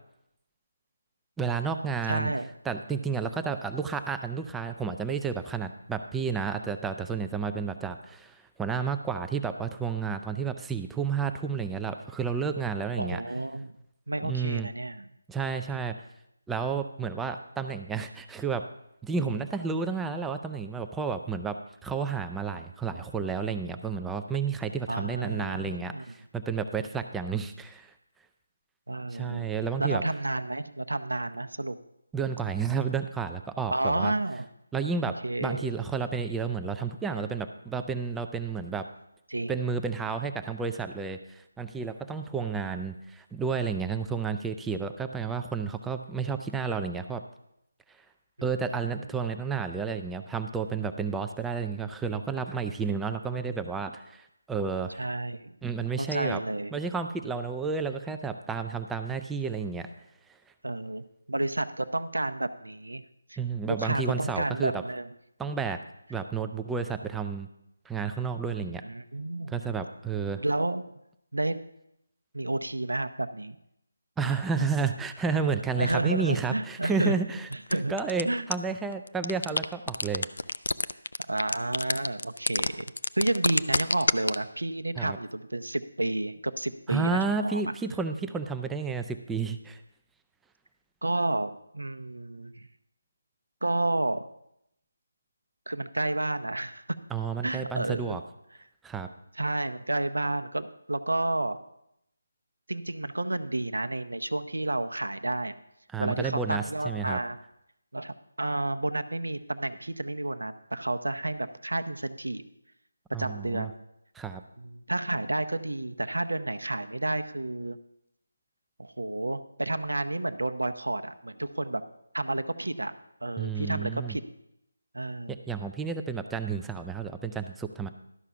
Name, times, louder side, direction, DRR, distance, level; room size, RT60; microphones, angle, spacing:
voice 1, 1.4-2.3 2.7-13.2 14.2-14.7 15.3-15.9 16.5-18.7 19.0-27.9 29.1-30.0 32.1-34.1 34.7-38.9 39.5-47.2 48.4-55.0 55.6-56.4 56.7-59.9 63.4-64.8 65.4-65.8 66.1-67.5 67.9-68.8 69.5-70.4 74.2-77.5 77.9-80.3 85.0-85.2 86.9-89.8 97.1-98.2 98.8-99.1 105.9-107.2 113.1-113.7 114.1-114.4 123.4-124.2 125.3-127.9, right 5 dB, 5° right, 7 dB, 0.4 m, -31 dB
voice 2, 2.1-2.5 13.0-13.7 14.1-15.1 24.9-26.0 28.9-29.5 29.8-31.8 33.7-34.5 35.2-35.7 39.3-39.5 48.7-49.1 55.0-55.5 56.0-56.8 60.6-63.0 63.3-63.4 63.7-65.1 68.6-69.6 70.3-70.8 71.3-71.6 72.3-73.6 75.8-77.2 77.7-78.0 78.2-78.5 81.3-82.9 83.2-87.6 91.0-92.7 93.6-94.3 95.7-97.0 97.4-98.2 99.4-101.6 102.7-105.5 106.0-107.4 107.9-112.4 113.2-113.8 114.6-117.8 118.8-121.8 122.1-122.9 123.2-124.3 124.9-125.4, right 2 dB, 85° right, 10 dB, 0.7 m, -30 dB
sound 1, 77.5-78.2 78.5-78.6 78.9-84.3, left 3 dB, 65° left, 0.4 m, -25 dB
12.0 x 5.7 x 6.1 m, 0.79 s
figure-of-eight pair, 160°, 0 cm